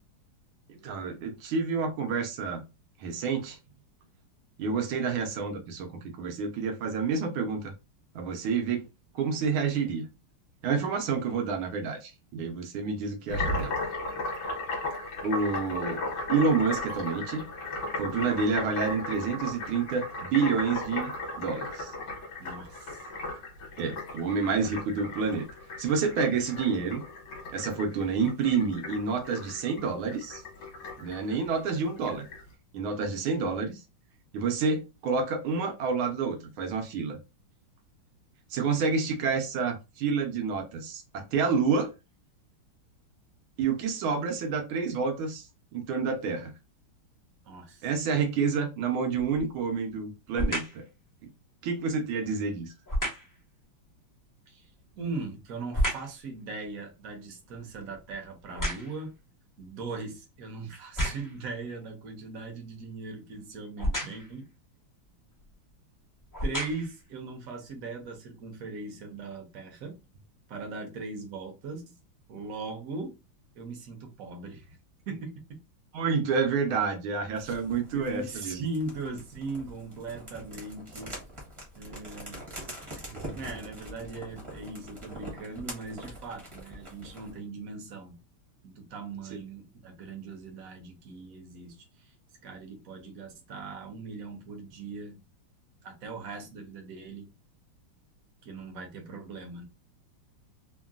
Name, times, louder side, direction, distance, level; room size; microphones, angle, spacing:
voice 1, 0.7-2.6 3.0-3.6 4.6-7.7 8.1-8.9 9.1-10.1 10.6-13.8 15.2-16.0 16.3-17.4 18.0-21.1 21.4-21.9 23.8-25.4 25.8-27.0 27.5-30.4 31.0-32.3 32.7-33.8 34.3-37.2 38.5-41.9 43.6-45.5 45.7-46.5 47.8-50.8 51.6-52.7 75.9-78.6 83.1-83.4, right 5 dB, 80° right, 1.5 m, -29 dB
sound 1, 13.3-32.4, left 2 dB, 60° left, 1.5 m, -36 dB
voice 2, 22.4-23.1 47.4-47.9 54.5-54.7 55.0-59.1 59.6-64.5 66.4-70.0 70.5-71.9 72.3-73.2 73.5-74.8 75.1-75.6 77.4-77.6 77.9-81.2 81.8-82.5 83.3-88.2 88.6-92.1 92.4-95.2 95.8-97.3 98.4-99.6, right 3 dB, 55° right, 1.0 m, -39 dB
Whip Cracks, 49.2-49.6 50.3-50.9 52.9-53.4 54.8-56.2 56.7-59.2 59.8-59.9 60.7-61.4 63.8-64.4 65.4-65.5 66.2-67.0 67.6-67.7, equal, 25° left, 0.4 m, -32 dB
sound 2, 77.3-87.4, right 1 dB, 25° right, 0.7 m, -44 dB
3.7 x 2.2 x 2.3 m
omnidirectional pair, 2.3 m